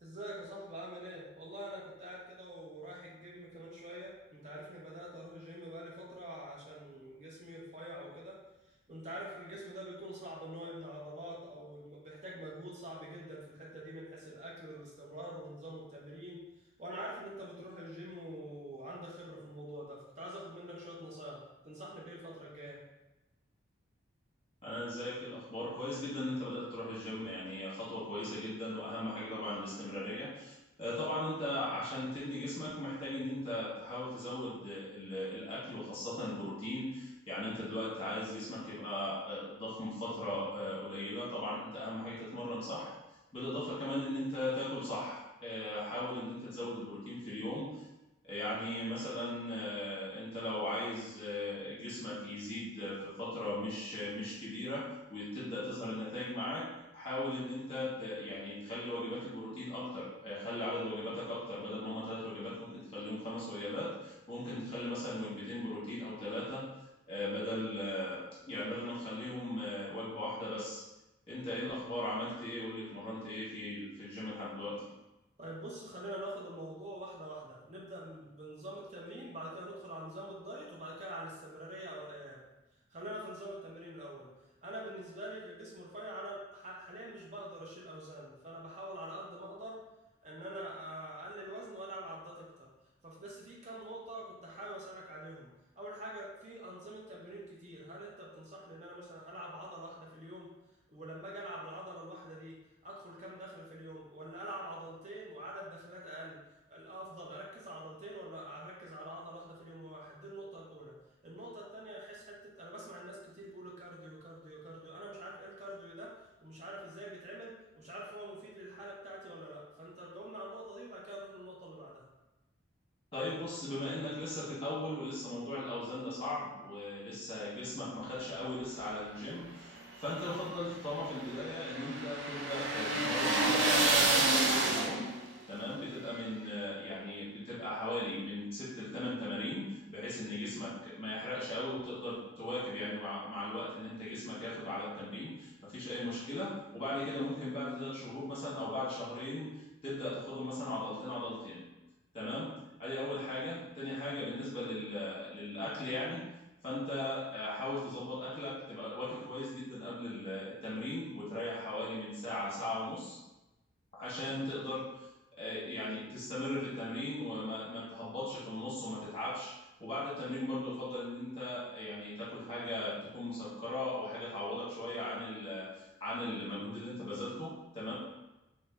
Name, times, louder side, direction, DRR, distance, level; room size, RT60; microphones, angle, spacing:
voice 1, 0.0-8.4 8.9-22.8 75.4-82.4 82.9-84.3 84.6-89.8 90.2-92.7 93.0-95.5 95.8-100.5 100.9-102.5 102.8-106.4 106.7-110.9 111.2-122.1, right 1 dB, 35° right, -4 dB, 0.8 m, -46 dB
voice 2, 24.6-42.9 43.3-47.8 48.2-56.7 56.9-66.7 67.1-70.8 71.3-74.9 123.1-135.1 135.5-149.5 149.8-151.6 152.1-152.5 152.8-156.2 156.6-163.2 163.9-165.1 165.4-169.5 169.8-175.7 176.0-178.0, left 1 dB, 30° left, -8 dB, 0.9 m, -38 dB
sound 1, 129.8-135.3, right 2 dB, 85° right, 0.6 m, -30 dB
3.2 x 2.6 x 3.4 m, 0.97 s
head